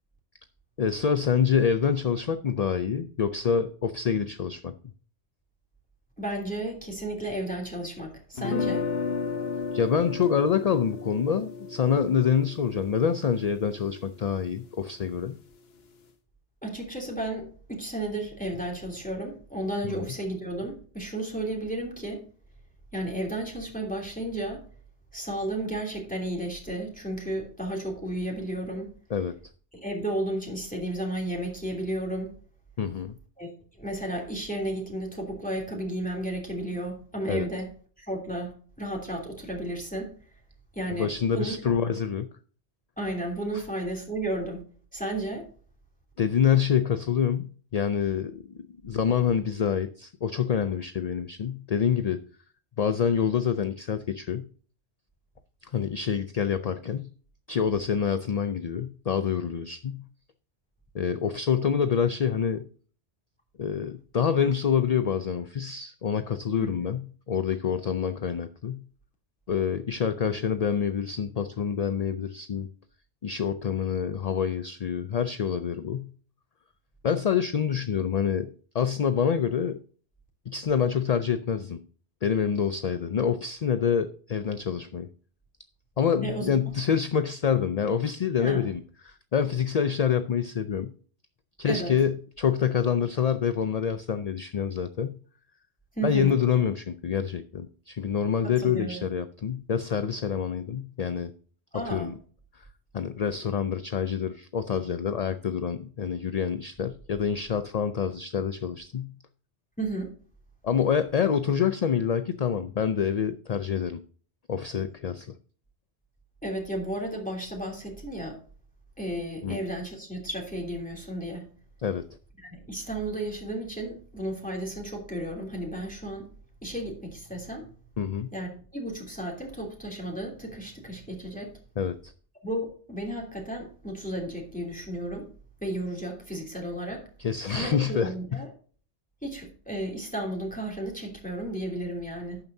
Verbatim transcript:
Esra, sence evden çalışmak mı daha iyi yoksa ofise gidip çalışmak mı? Bence kesinlikle evden çalışmak. Sence? Ya ben çok arada kaldım bu konuda. Sana nedenini soracağım. Neden sence evden çalışmak daha iyi ofise göre? Açıkçası ben üç senedir evden çalışıyorum. Ondan Hı önce hı. ofise gidiyordum. Ve şunu söyleyebilirim ki yani evden çalışmaya başlayınca sağlığım gerçekten iyileşti. Çünkü daha çok uyuyabiliyorum. Evet. Evde olduğum için istediğim zaman yemek yiyebiliyorum. Hı hı. E, Mesela iş yerine gittiğimde topuklu ayakkabı giymem gerekebiliyor. Ama Evet. evde şortla rahat rahat oturabilirsin. Yani Başında bir bunun supervisor yok. aynen bunun faydasını gördüm. Sence? Dediğin her şeye katılıyorum. Yani zaman hani bize ait. O çok önemli bir şey benim için. Dediğin gibi bazen yolda zaten iki saat geçiyor. Hani işe git gel yaparken. Ki o da senin hayatından gidiyor. Daha da yoruluyorsun. E, ofis ortamı da biraz şey hani Ee, daha verimsiz olabiliyor bazen ofis. Ona katılıyorum ben. Oradaki ortamdan kaynaklı. Ee, iş arkadaşlarını beğenmeyebilirsin, patronunu beğenmeyebilirsin. İş ortamını, havayı, suyu, her şey olabilir bu. Ben sadece şunu düşünüyorum hani aslında bana göre ikisini de ben çok tercih etmezdim. Benim elimde olsaydı. Ne ofisi ne de evden çalışmayı. Ama E o yani zaman dışarı çıkmak isterdim. Yani ofis değil de ne ha, bileyim. Ben fiziksel işler yapmayı seviyorum. evet. Keşke çok da kazandırsalar da hep onları yapsam diye düşünüyorum zaten. Hı Ben hı. yerimde duramıyorum çünkü gerçekten. Çünkü normalde hep öyle işler Hatırlıyorum. yaptım. Ya servis elemanıydım. Yani Aa, atıyorum hani restorandır, çaycıdır o tarz yerler. Ayakta duran yani yürüyen işler. Ya da inşaat falan tarzı işlerde çalıştım. hı hı. Ama o- eğer oturacaksam illaki tamam. Ben de evi tercih ederim. Ofise kıyasla. Evet ya bu arada başta bahsettin ya e, Hı. evden çalışınca trafiğe girmiyorsun diye. Evet. İstanbul'da yaşadığım için bunun faydasını çok görüyorum. Hani ben şu an işe gitmek istesem Hı hı. yani bir buçuk saatim toplu taşımada tıkış tıkış geçecek. Evet. Bu beni hakikaten mutsuz edecek diye düşünüyorum ve yoracak fiziksel olarak. Ama evde Kesinlikle. olunca hiç e, İstanbul'un kahrını çekmiyorum diyebilirim yani.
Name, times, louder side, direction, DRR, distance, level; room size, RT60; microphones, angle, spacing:
voice 1, 0.8-4.7 9.7-15.4 19.8-19.9 29.1-29.3 32.8-33.2 37.3-37.5 41.0-42.3 46.2-48.4 48.7-52.2 52.8-54.4 55.6-57.1 57.5-60.0 60.9-62.6 63.6-68.8 69.5-72.7 73.2-76.1 77.0-79.8 80.5-81.8 82.2-85.1 86.0-90.9 91.6-95.2 96.0-101.3 101.8-102.1 102.9-109.1 110.6-114.0 114.5-115.3 119.4-119.6 121.8-122.1 128.0-128.3 131.8-132.1 137.2-138.4, left 7 dB, 45° left, 11 dB, 0.5 m, -26 dB
voice 2, 6.2-8.9 16.6-22.2 22.9-24.6 25.1-28.9 29.7-32.3 33.4-37.7 38.0-40.1 40.7-41.8 43.0-44.6 44.9-45.5 86.2-86.6 88.4-88.7 91.6-91.9 95.9-96.4 98.4-99.0 101.7-102.1 109.8-110.1 116.4-118.4 119.0-121.5 122.5-126.3 126.6-127.7 128.3-131.5 132.4-135.3 135.6-137.1 137.5-138.5 139.2-142.4, right 1 dB, 5° left, 0 dB, 2.9 m, -33 dB
sound 1, 8.4-14.3, left 5 dB, 65° left, 1.1 m, -33 dB
11.5 x 9.1 x 2.7 m, 0.43 s
omnidirectional pair, 1.2 m